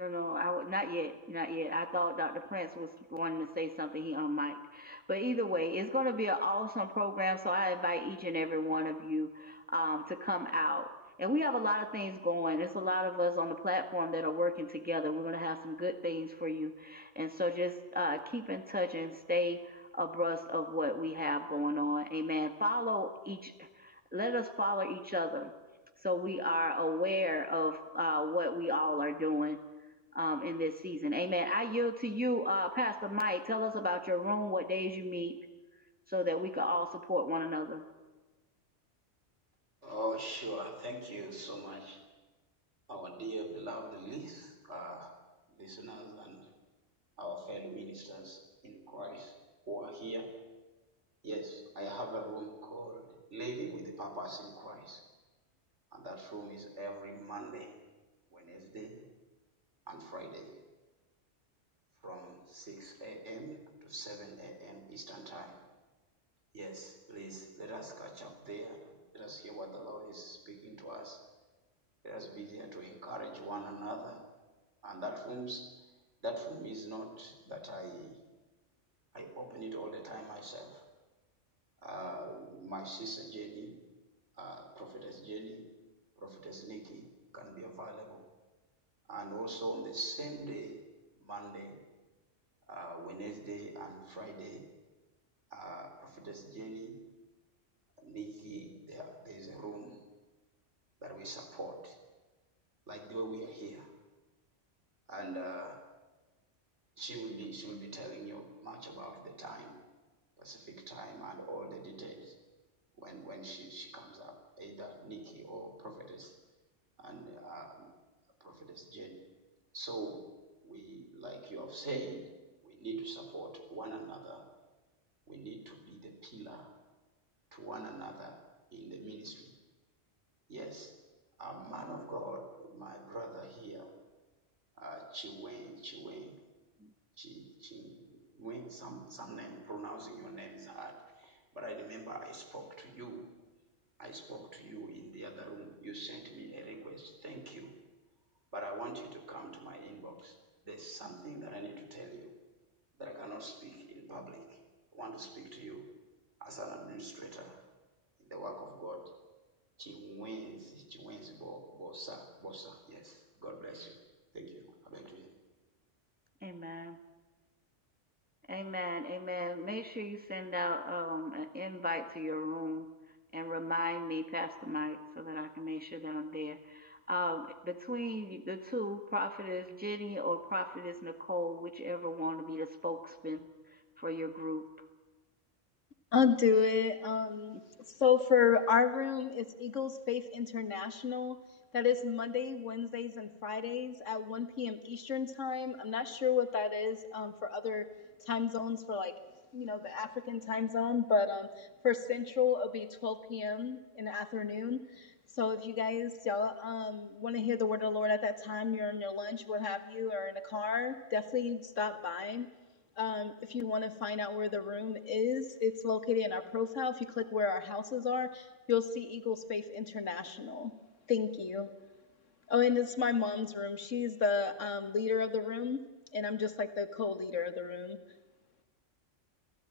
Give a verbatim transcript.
No, no, I would not yet, not yet. I thought Doctor Prince was wanting to say something. He unmiked. But either way, it's going to be an awesome program. So I invite each and every one of you um, to come out. And we have a lot of things going. There's a lot of us on the platform that are working together. We're going to have some good things for you. And so just uh, keep in touch and stay abreast of what we have going on. Amen. Follow each, let us follow each other so we are aware of uh, what we all are doing um, in this season. Amen. I yield to you, uh, Pastor Mike. Tell us about your room, what days you meet, so that we can all support one another. Oh, sure. Thank you so much, our dear beloved Liz, uh, listeners and our fellow ministers in Christ who are here. Yes, I have a room called Living with the Purpose in Christ. And that room is every Monday, Wednesday, and Friday from six a m to seven a m Eastern Time. Yes, please let us catch up there. Let us hear what the Lord is speaking to us. Let us be there to encourage one another. And that rooms, that room is not that I I open it all the time myself. Uh, my sister Jenny, uh, Prophetess Jenny, Prophetess Nikki can be available. And also on the same day, Monday, uh, Wednesday, and Friday, uh, Prophetess Jenny, Nikki, there, there is a room that we support, like the way we are here. And uh, she will be she will be telling you much about the time, Pacific time, and all the details when when she, she comes up, either Nikki or Prophetess and uh, Prophetess Jenny. So we, like you have said, we need to support one another. We need to be the pillar to one another in the ministry. Yes, a man of God, my brother here, uh, Chiwen, Chiwen, Chi, Chiwen, some, some name, pronouncing your name is hard, but I remember I spoke to you. I spoke to you in the other room. You sent me a request. Thank you. But I want you to come to my inbox. There's something that I need to tell you that I cannot speak in public. I want to speak to you as an administrator in the work of God. Chiwenzi, Chiwenzi Bosa, Bosa. Yes. God bless you. Thank you. Amen to you. Amen. Amen. Amen. Make sure you send out um, an invite to your room and remind me, Pastor Mike, so that I can make sure that I'm there. Um, between the two, Prophetess Jenny or Prophetess Nicole, whichever one to be the spokesman for your group. I'll do it. Um, so for our room, it's Eagles Faith International. That is Monday, Wednesdays, and Fridays at one p m Eastern Time. I'm not sure what that is um, for other time zones, for like, you know, the African time zone, but um, for Central, it'll be twelve p m in the afternoon. So if you guys y'all um, want to hear the word of the Lord at that time, you're on your lunch, what have you, or in a car, definitely stop by. Um, if you want to find out where the room is, it's located in our profile. If you click where our houses are, you'll see Eagles Faith International. Thank you. Oh, and it's my mom's room. She's the um, leader of the room, and I'm just like the co-leader of the room.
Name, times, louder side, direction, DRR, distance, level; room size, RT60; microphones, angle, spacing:
voice 1, 0.0-10.9 11.2-25.5 26.0-29.6 30.1-35.4 36.1-37.8 166.4-167.0 168.5-172.9 173.3-183.4 184.0-184.7, left 1 dB, 10° right, 5 dB, 1.6 m, -34 dB
voice 2, 39.8-42.0 42.9-45.1 45.5-46.5 47.2-49.4 49.6-50.4 51.2-55.0 55.9-57.8 58.3-59.1 59.9-60.6 62.0-65.6 66.5-71.2 72.0-74.2 74.8-75.7 76.2-78.2 79.1-80.8 81.8-83.8 84.3-85.7 86.2-88.2 89.1-90.8 91.2-91.8 92.7-94.7 95.5-97.0 98.0-100.1 101.0-102.0 102.9-103.9 105.1-105.8 107.0-109.8 110.4-112.3 113.0-116.3 117.0-117.9 118.4-119.3 119.7-120.3 120.6-122.3 122.6-124.5 125.3-126.7 127.5-128.4 128.7-129.5 130.5-130.9 131.4-133.9 134.8-136.4 137.2-143.4 144.0-147.8 148.5-150.4 150.6-152.3 153.0-154.6 154.9-155.9 156.4-157.6 158.2-159.1 159.8-164.0 164.3-165.3, right 1 dB, 70° right, 4 dB, 4.3 m, -44 dB
voice 3, 186.1-187.6 188.0-191.4 191.7-197.9 198.3-199.1 199.5-212.5 213.0-220.7 221.1-221.7 222.5-225.8 226.1-228.0, left 6 dB, 85° left, 9 dB, 1.9 m, -32 dB
28.5 x 16.0 x 9.0 m, 1.2 s
omnidirectional pair, 1.2 m